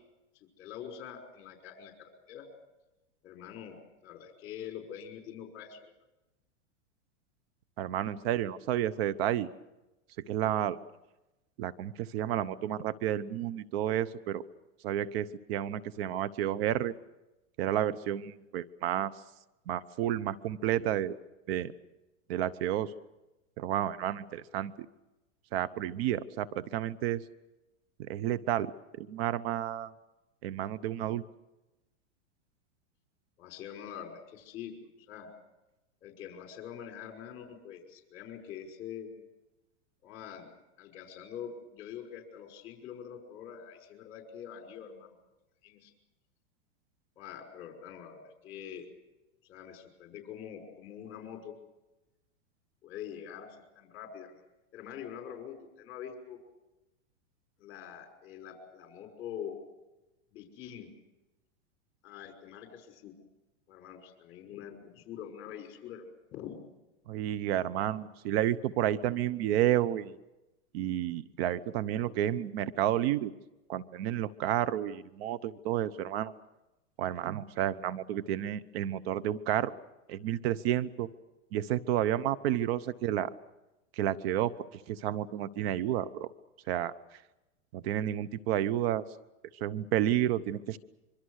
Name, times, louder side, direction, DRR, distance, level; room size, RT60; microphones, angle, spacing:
voice 1, 0.6-2.5 3.2-5.9 33.4-34.7 35.1-35.3 36.0-39.1 40.0-40.5 40.8-45.1 45.6-45.9 47.2-48.9 49.4-51.5 52.8-54.4 54.7-56.4 57.6-59.6 60.3-60.9 62.0-63.1 63.7-66.6, left 9 dB, 35° left, 3 dB, 5.5 m, -45 dB
voice 2, 7.8-9.5 10.2-10.8 11.6-14.5 14.8-16.9 17.6-19.2 19.7-21.2 21.5-21.7 22.3-22.9 23.6-24.9 25.5-27.2 28.0-28.7 29.0-29.9 30.4-31.2 67.1-70.2 70.7-73.3 73.7-76.3 77.0-79.7 80.1-81.1 81.5-83.3 83.9-86.3 86.7-87.2 87.7-89.1 89.5-90.8, right 11 dB, 55° right, 15 dB, 0.9 m, -31 dB
25.5 x 24.0 x 6.5 m, 1.0 s
hypercardioid pair, 125°, 37 cm